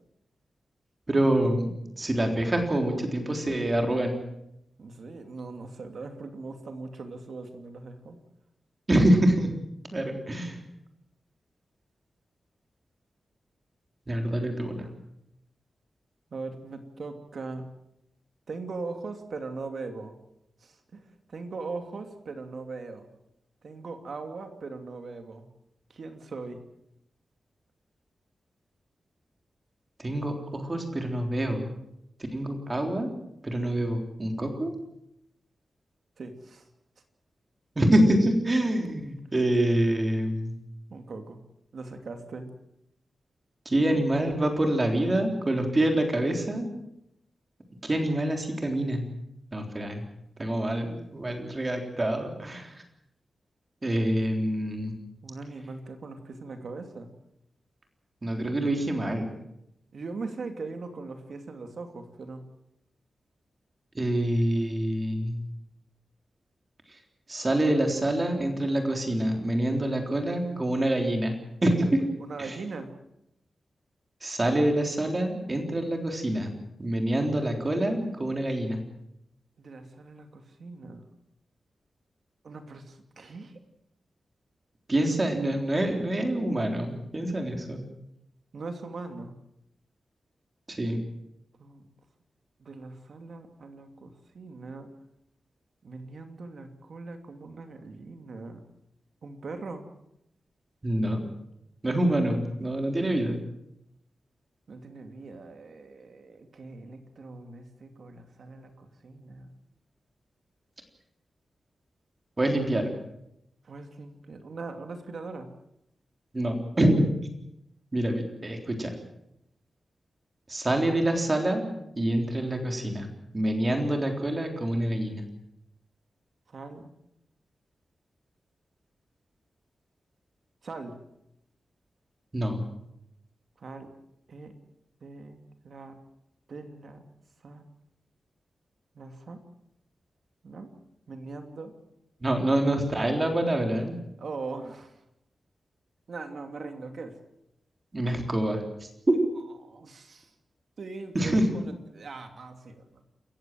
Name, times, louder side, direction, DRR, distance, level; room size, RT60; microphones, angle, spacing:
voice 1, 1.1-4.2 8.9-9.5 9.9-10.6 14.1-14.9 30.0-31.7 32.3-33.1 33.4-34.7 37.8-40.6 43.7-46.7 47.8-49.1 49.5-50.0 50.4-52.7 53.8-54.9 58.2-59.3 63.9-65.4 67.3-72.1 72.4-72.5 74.2-76.5 76.8-78.8 84.9-87.8 90.7-91.0 100.8-101.2 101.8-103.4 112.4-112.9 116.3-117.1 117.9-119.0 120.5-123.1 123.3-125.2 132.3-132.6 142.2-144.0 147.9-148.6 149.1-149.2 151.1-151.4, right 1 dB, 25° right, 4 dB, 3.8 m, -26 dB
voice 2, 4.8-8.2 16.3-17.7 18.5-20.1 20.6-21.0 21.3-23.1 23.6-25.5 25.9-26.6 36.2-36.7 40.9-41.4 41.7-42.5 55.2-57.1 59.9-62.5 72.2-72.9 79.6-81.1 82.4-83.6 88.5-89.4 91.6-91.9 92.6-94.9 95.8-98.6 99.2-99.8 104.7-109.6 113.6-115.5 126.5-126.9 130.6-131.0 133.6-133.9 134.3-134.5 135.0-136.0 136.5-137.0 137.4-137.6 138.9-139.4 140.4-140.7 141.1-141.7 144.2-144.9 146.1-147.1 149.6-150.3 150.8-153.0, right 3 dB, 55° right, 6 dB, 2.8 m, -40 dB
28.0 x 15.0 x 7.8 m, 0.81 s
wide cardioid pair, 160°, 0 cm